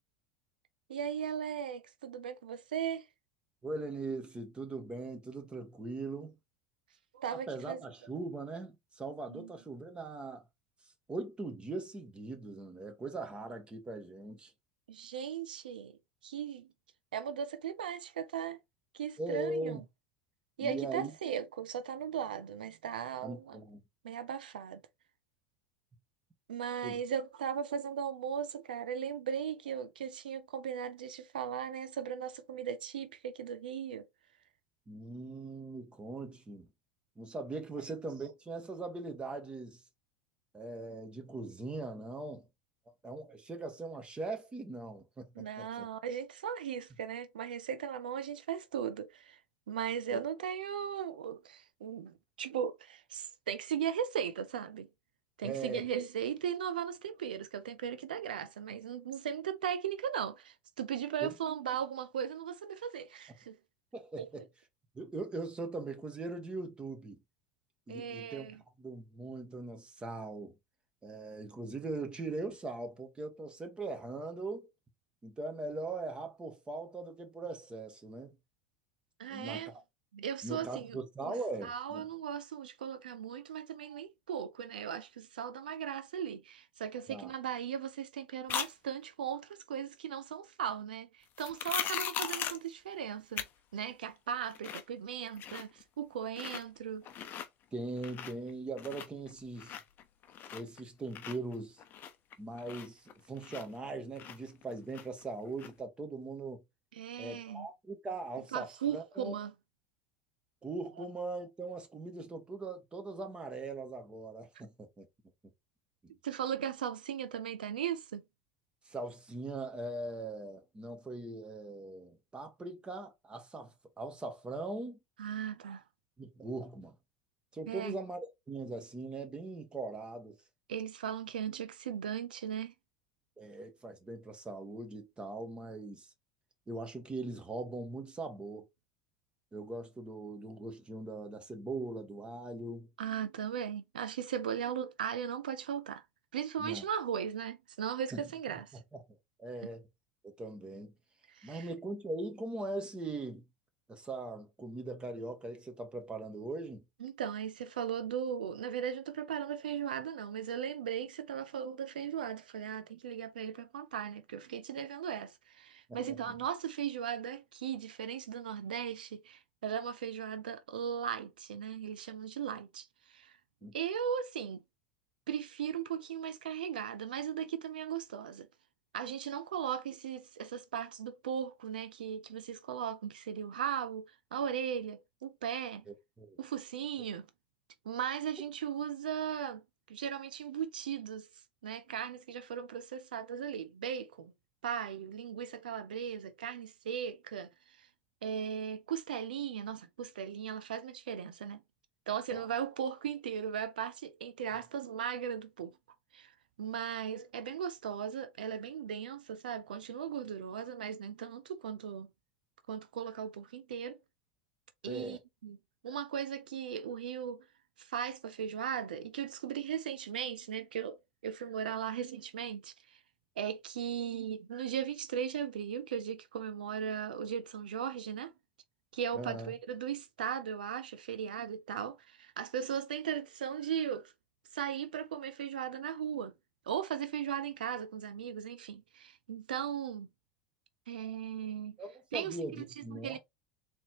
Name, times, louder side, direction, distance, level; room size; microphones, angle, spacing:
voice 1, 0.9-3.1 7.1-7.8 9.3-9.5 14.9-15.9 16.2-16.7 17.1-18.6 18.9-19.8 20.6-23.6 24.0-24.8 26.5-34.1 37.8-37.9 45.4-49.4 49.7-54.9 55.4-63.6 64.2-64.4 67.9-68.6 79.2-79.7 80.1-81.3 81.6-93.4 93.7-97.0 106.9-107.7 108.5-109.5 111.0-111.1 116.2-118.2 125.2-125.8 127.7-128.0 130.7-132.7 143.0-146.0 146.3-148.8 151.3-151.7 157.0-173.4 173.7-174.6 175.3-178.5 178.9-185.8 186.4-187.3 187.9-189.6 189.9-191.3 191.6-194.3 194.6-197.9 198.2-201.6 202.1-205.7 206.1-212.1 212.7-214.0 214.8-215.6 215.8-217.5 217.8-223.0 223.4-228.3 228.9-234.1 234.5-236.3 236.7-240.1 240.9-241.8 242.1-243.2, right 8 dB, 85° right, 0.4 m, -37 dB
voice 2, 3.6-6.4 7.5-10.4 11.1-14.5 19.2-19.8 20.6-21.1 23.2-23.8 26.8-27.0 34.9-36.7 37.2-39.8 40.5-42.4 43.0-45.9 50.1-50.2 55.4-55.8 61.2-61.3 63.9-64.4 64.9-67.2 67.9-68.5 68.8-70.5 71.0-74.7 75.2-78.3 79.3-79.6 80.4-82.1 87.1-87.3 97.7-99.8 100.5-101.8 102.4-106.6 107.2-109.3 110.6-115.1 116.0-116.1 118.8-125.0 126.2-126.9 127.5-128.2 128.5-130.4 133.4-136.1 136.7-138.7 139.5-142.9 146.6-146.8 148.1-149.0 149.4-149.8 150.4-150.9 151.4-153.4 153.9-156.8 165.9-166.1 173.6-173.7 186.2-186.4 202.3-202.6 214.8-215.2 229.1-229.5 241.8-243.2, right 3 dB, 20° right, 1.5 m, -40 dB
sound 1, 88.5-88.7 91.4-92.7 93.4-93.5 93.9-94.0 94.3-94.9 95.2-95.8 96.3-96.6 97.0-97.5 97.9-98.5 98.8-100.8 101.1-103.9 104.2-105.2 105.6-105.7, left 9 dB, 45° left, 0.7 m, -39 dB
3.9 x 3.3 x 2.8 m
hypercardioid pair, 85°, 5 cm